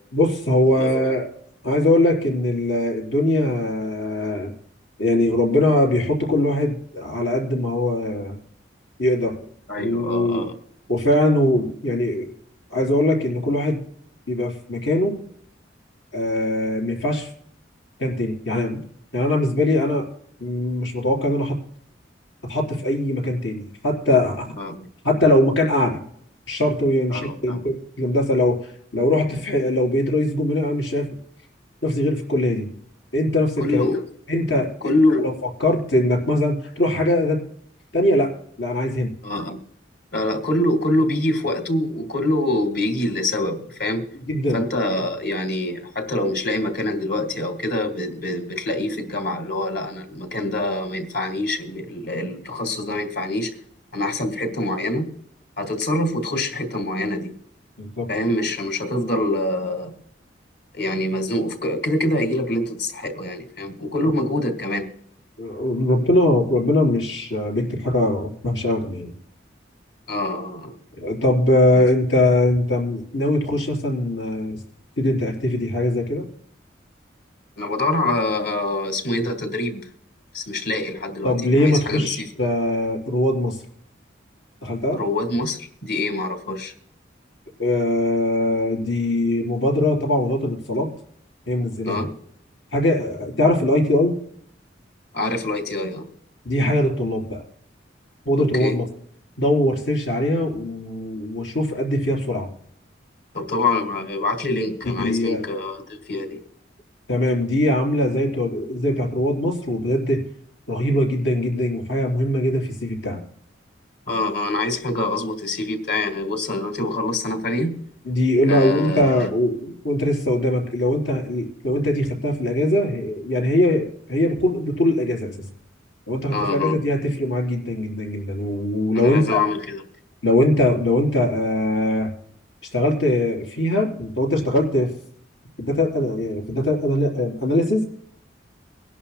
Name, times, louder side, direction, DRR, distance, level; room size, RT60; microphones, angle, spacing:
voice 1, 0.1-1.3 1.6-4.5 5.0-8.4 9.0-9.4 9.8-10.5 10.9-12.3 12.7-13.8 14.3-15.2 16.1-17.3 18.0-18.8 19.1-20.1 20.4-21.6 22.5-24.5 25.0-26.0 26.5-31.1 31.8-32.7 33.1-33.8 34.3-34.7 35.2-35.3 35.6-37.4 37.9-38.3 38.6-39.1 44.3-44.6 57.8-58.1 65.4-69.1 71.0-74.6 75.0-76.2 81.2-83.6 84.6-85.0 87.6-90.9 91.5-92.0 92.7-94.2 96.4-97.4 98.3-98.8 99.4-102.5 105.0-105.4 107.1-110.2 110.7-113.2 118.1-125.3 126.1-129.4 130.2-132.1 132.7-134.9 135.6-137.8, left 1 dB, 85° left, 1 dB, 4.2 m, -21 dB
voice 2, 0.6-1.0 9.7-10.5 24.6-24.9 27.1-27.7 33.6-34.0 34.8-35.3 39.2-39.6 40.1-44.0 44.5-53.6 53.9-55.1 55.6-57.3 58.1-60.0 60.7-64.9 70.1-70.8 71.7-71.8 77.6-79.9 80.3-82.3 84.9-86.7 91.9-92.2 95.1-96.1 98.4-98.8 103.3-106.4 114.1-117.8 118.5-119.3 126.3-126.8 128.9-129.8, left 2 dB, 60° left, 6 dB, 1.8 m, -25 dB
23.5 x 11.0 x 2.3 m, 0.64 s
head